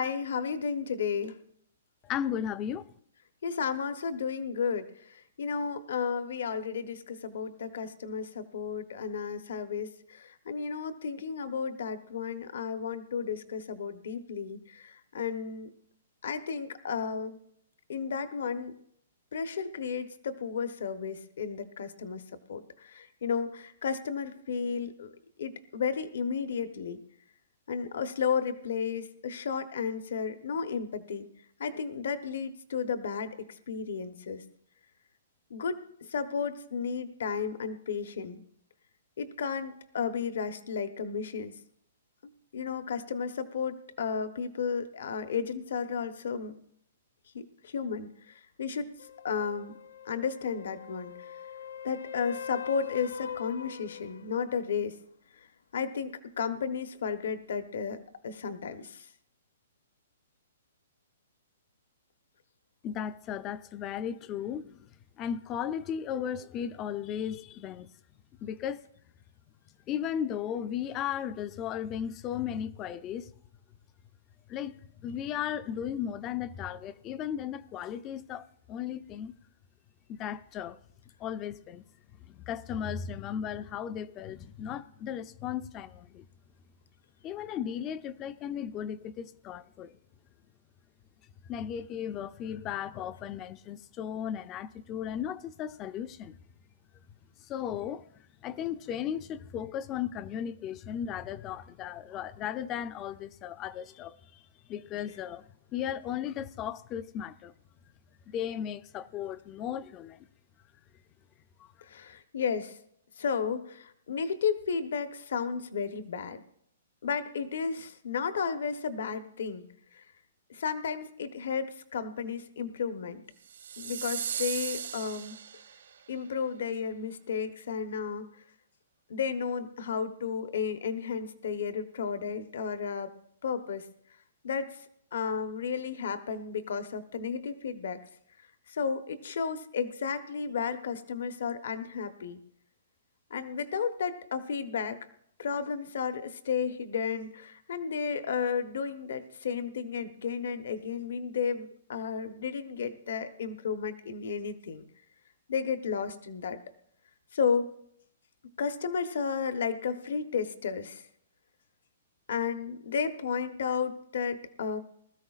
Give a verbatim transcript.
Hi, how are you doing today? I'm good. How are you? Yes, I'm also doing good. You know, uh, we already discussed about the customer support and uh, service. And, you know, thinking about that one, I want to discuss about deeply. And I think uh, in that one, pressure creates the poor service in that customer support. You know, customer feel it very immediately and a slow replies, a short answer, no empathy. I think that leads to the bad experiences. Good supports need time and patience. It can't uh, be rushed like a machines. You know, customer support uh, people, uh, agents are also hu- human. We should um, understand that one. That uh, support is a conversation, not a race. I think companies forget that uh, sometimes. That's uh, that's very true. And quality over speed always wins because even though we are resolving so many queries, like we are doing more than the target, even then the quality is the only thing that uh, always wins. Customers remember how they felt, not the response time only. Even a delayed reply can be good if it is thoughtful. Negative uh, feedback often mentions tone and attitude and not just the solution. So, I think training should focus on communication rather than the, rather than all this uh, other stuff, because uh, here only the soft skills matter. They make support more human. Yes, so negative feedback sounds very bad, but it is not always a bad thing. Sometimes it helps companies improvement because they um, improve their mistakes and uh, they know how to e- enhance their product or uh, purpose. That's um, really happened because of the negative feedbacks. So it shows exactly where customers are unhappy, and without that uh, feedback problems are stay hidden, and they are doing that same thing again and again mean they uh, didn't get the improvement in anything. They get lost in that. So customers are like a free testers, and they point out that uh,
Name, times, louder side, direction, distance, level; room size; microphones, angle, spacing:
voice 1, 0.0-1.4 3.4-15.7 16.2-17.4 17.9-18.7 19.3-25.1 25.4-27.0 27.7-31.3 31.6-33.4 33.7-34.4 35.5-35.8 36.1-38.4 39.2-41.5 42.5-46.5 47.3-48.9 49.2-49.7 50.0-51.4 51.8-54.9 55.7-58.0 58.2-59.1 111.8-112.8 113.2-116.4 117.0-119.7 119.9-120.0 120.5-123.2 123.8-125.4 126.1-128.3 129.1-133.1 133.4-133.9 134.4-134.8 135.1-138.0 138.7-142.4 143.3-145.0 145.4-154.8 155.5-156.6 157.3-157.7 158.6-161.0 162.3-164.8, left 6 dB, 70° left, 0.9 m, -33 dB
voice 2, 2.0-2.9 62.8-64.9 65.2-67.9 68.4-68.9 69.9-73.3 74.5-74.8 75.0-79.3 80.1-80.8 81.2-81.8 82.3-86.2 87.2-90.0 91.5-96.4 97.5-98.0 98.4-104.4 104.7-105.4 105.7-107.5 108.3-110.3 111.6-111.7, left 9 dB, 20° left, 0.4 m, -36 dB
sound 1, 49.0-54.6 58.7-58.8, left 8 dB, 85° left, 0.4 m, -43 dB
sound 2, 123.5-125.9, right 8 dB, 65° right, 0.6 m, -36 dB
20.5 x 13.5 x 2.4 m
hypercardioid pair, 170°, 0 cm